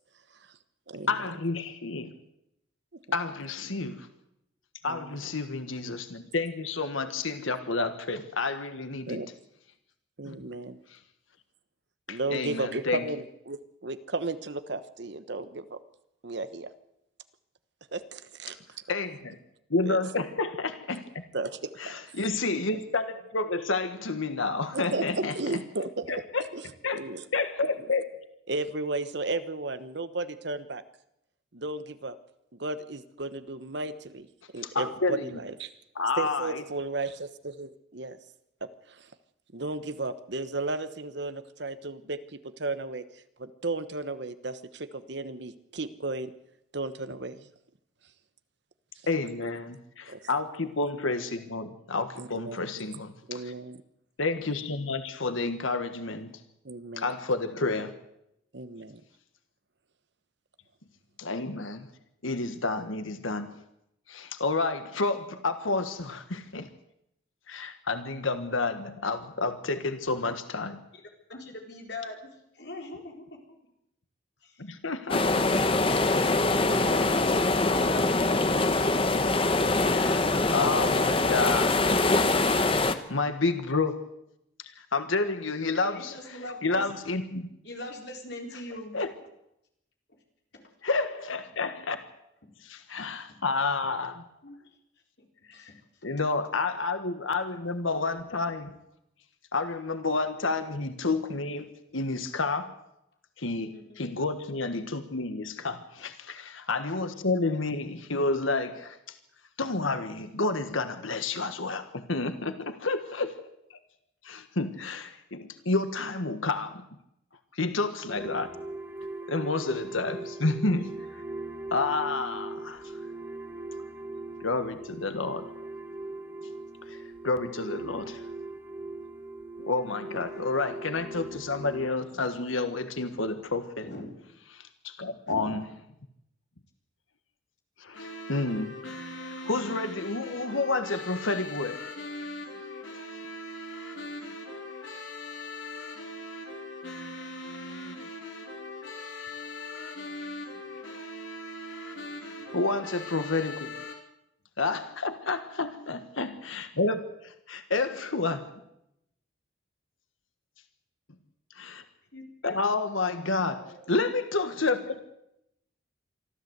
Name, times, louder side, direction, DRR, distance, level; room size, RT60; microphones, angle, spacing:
voice 1, 1.4-2.1 3.1-4.1 4.8-9.2 10.2-10.4 10.9-11.0 12.1-13.0 18.9-19.3 19.7-21.2 21.8-25.6 26.1-26.4 26.8-27.0 27.3-28.1 34.6-35.3 35.9-36.6 49.1-53.4 54.2-56.3 57.0-57.9 61.2-61.9 62.2-63.6 64.1-66.7 67.5-70.8 74.6-75.4 79.9-81.8 82.7-84.0 84.8-86.1 86.6-87.5 88.9-89.1 90.8-92.0 92.6-94.2 95.5-95.7 96.0-98.8 99.5-101.7 101.9-102.8 103.4-109.0 109.6-113.4 114.2-116.8 117.5-118.6 119.3-120.9 121.7-122.9 124.4-125.4 126.9-127.0 127.2-128.2 129.6-133.8 134.5-135.6 137.8-139.0 139.5-141.8 152.5-153.7 154.6-157.0 157.5-158.4 161.5-161.8 162.4-165.0, left 3 dB, 90° left, 10 dB, 1.5 m, -30 dB
voice 2, 4.9-5.3 9.1-9.3 10.2-10.8 12.1-15.8 16.2-16.7 17.9-18.6 19.8-20.0 21.3-21.6 24.7-26.1 26.5-26.6 26.9-27.2 28.5-30.8 31.5-32.2 32.6-34.3 34.5-35.7 36.2-38.2 38.6-39.1 39.5-43.0 43.4-46.3 46.7-47.4 50.1-50.3 52.2-52.6 53.3-53.8 56.6-57.1 58.5-59.0, right 2 dB, 60° right, 13 dB, 1.1 m, -34 dB
voice 3, 71.3-73.6 74.4-74.6 75.3-76.4 85.8-86.9 87.6-89.0 90.5-90.6 93.0-93.4 94.4-94.7 95.2-95.8 103.7-104.0 106.0-106.1 133.8-134.1 135.3-135.6 162.1-162.7 163.5-163.8, left 2 dB, 55° left, 2 dB, 4.2 m, -42 dB
sound 1, 75.1-82.9, left 2 dB, 25° left, 1.1 m, -24 dB
sound 2, 118.1-131.9, right 2 dB, 10° right, 1.5 m, -40 dB
sound 3, 137.9-153.9, left 2 dB, 75° left, 3.6 m, -40 dB
24.5 x 13.5 x 8.1 m, 0.81 s
head